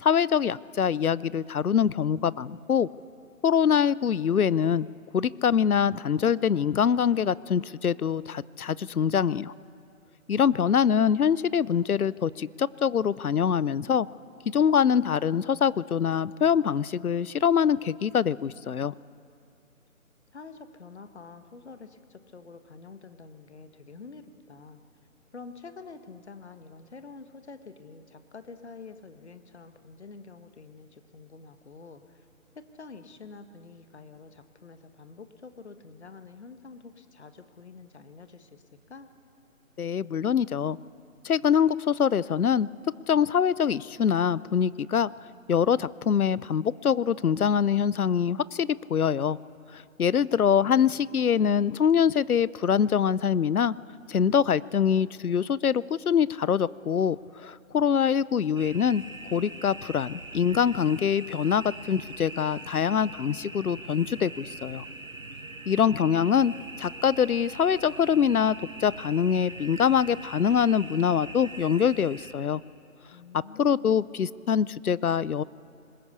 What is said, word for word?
사회적 약자 이야기를 다루는 경우가 많고, 코로나십구 이후에는 고립감이나 단절된 인간관계 같은 주제도 다- 자주 등장해요. 이런 변화는 현실의 문제를 더 직접적으로 반영하면서 기존과는 다른 서사 구조나 표현 방식을 실험하는 계기가 되고 있어요. 사회적 변화가 소설에 직접적으로 반영된다는 게 되게 흥미롭다. 그럼 최근에 등장한 이런 새로운 소재들이 작가들 사이에서 유행처럼 번지는 경우도 있는지 궁금하고, 특정 이슈나 분위기가 여러 작품에서 반복적으로 등장하는 현상도 혹시 자주 보이는지 알려줄 수 있을까? 네, 물론이죠. 최근 한국 소설에서는 특정 사회적 이슈나 분위기가 여러 작품에 반복적으로 등장하는 현상이 확실히 보여요. 예를 들어, 한 시기에는 청년 세대의 불안정한 삶이나 젠더 갈등이 주요 소재로 꾸준히 다뤄졌고, 코로나십구 이후에는 고립과 불안, 인간관계의 변화 같은 주제가 다양한 방식으로 변주되고 있어요. 이런 경향은 작가들이 사회적 흐름이나 독자 반응에 민감하게 반응하는 문화와도 연결되어 있어요. 음. 앞으로도 비슷한 주제가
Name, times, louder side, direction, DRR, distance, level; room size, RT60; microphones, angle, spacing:
voice 1, 0.0-2.9 3.4-4.9 5.1-9.5 10.3-14.1 14.5-18.9 39.8-40.8 41.2-42.7 43.1-45.1 45.5-49.4 49.7-53.7 54.1-59.0 59.3-64.8 65.7-66.5 66.8-72.6 73.6-75.4, left 8 dB, 80° left, 21 dB, 0.7 m, -24 dB
voice 2, 10.6-11.2 20.3-24.8 25.3-32.3 32.5-39.1 50.4-51.1 73.1-74.1, left 4 dB, 50° left, 9 dB, 1.5 m, -47 dB
sound 1, 58.5-72.3, right 2 dB, 70° right, 4.2 m, -42 dB
22.0 x 20.0 x 8.3 m, 2.5 s
figure-of-eight pair, 160°, 43 cm